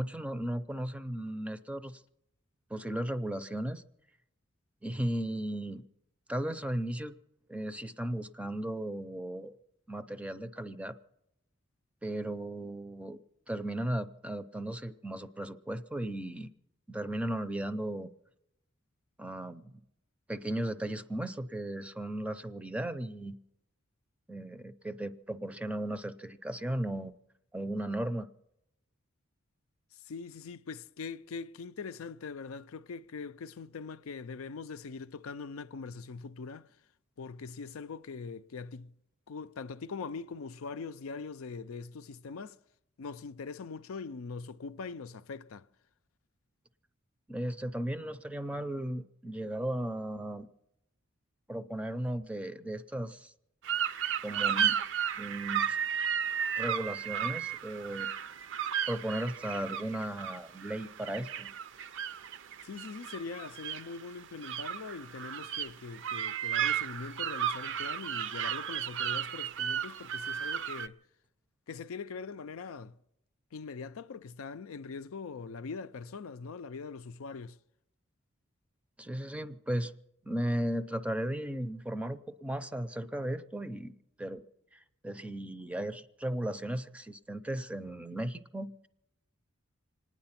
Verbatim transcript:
muchos no, no conocen estas posibles regulaciones y tal vez al inicio eh, sí están buscando material de calidad, pero terminan adap- adaptándose como a su presupuesto y terminan olvidando ah, pequeños detalles como esto, que son la seguridad y eh, que te proporciona una certificación o alguna norma. Sí, sí, sí, pues qué, qué, qué interesante, de verdad. Creo que, creo que es un tema que debemos de seguir tocando en una conversación futura, porque sí es algo que, que a ti, co- tanto a ti como a mí, como usuarios diarios de, de estos sistemas, nos interesa mucho y nos ocupa y nos afecta. Este, también no estaría mal llegar a proponer uno de, de estas como mm, regulaciones o proponer hasta alguna ley para esto. Sí, sí, sí, sería, sería muy bueno implementarlo y tenemos que, que, que, que darle seguimiento, realizar un plan y llevarlo con las autoridades correspondientes porque sí es algo que, que se tiene que ver de manera inmediata porque están en riesgo la vida de personas, ¿no? La vida de los usuarios. Sí, sí, sí, pues me trataré de informar un poco más acerca de esto y de, de si hay regulaciones existentes en México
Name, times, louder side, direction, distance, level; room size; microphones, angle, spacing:
voice 1, 0.0-2.0 2.7-3.8 4.8-5.8 6.3-7.1 7.5-9.6 9.9-10.9 12.0-13.2 13.5-16.5 16.9-18.1 19.2-19.7 20.3-23.4 24.3-27.1 27.5-28.3 47.3-50.5 51.5-53.3 54.2-54.8 55.2-55.8 56.6-58.1 58.9-61.5 79.0-79.9 80.2-84.4 84.7-88.9, right 1 dB, 5° right, 0.5 m, -36 dB
voice 2, 29.9-36.8 37.2-38.9 39.3-42.6 43.0-45.7 62.6-71.0 71.7-73.0 73.5-77.6, left 4 dB, 85° left, 0.5 m, -42 dB
sound 1, 53.6-70.9, right 8 dB, 60° right, 0.5 m, -34 dB
26.0 x 9.7 x 5.8 m
head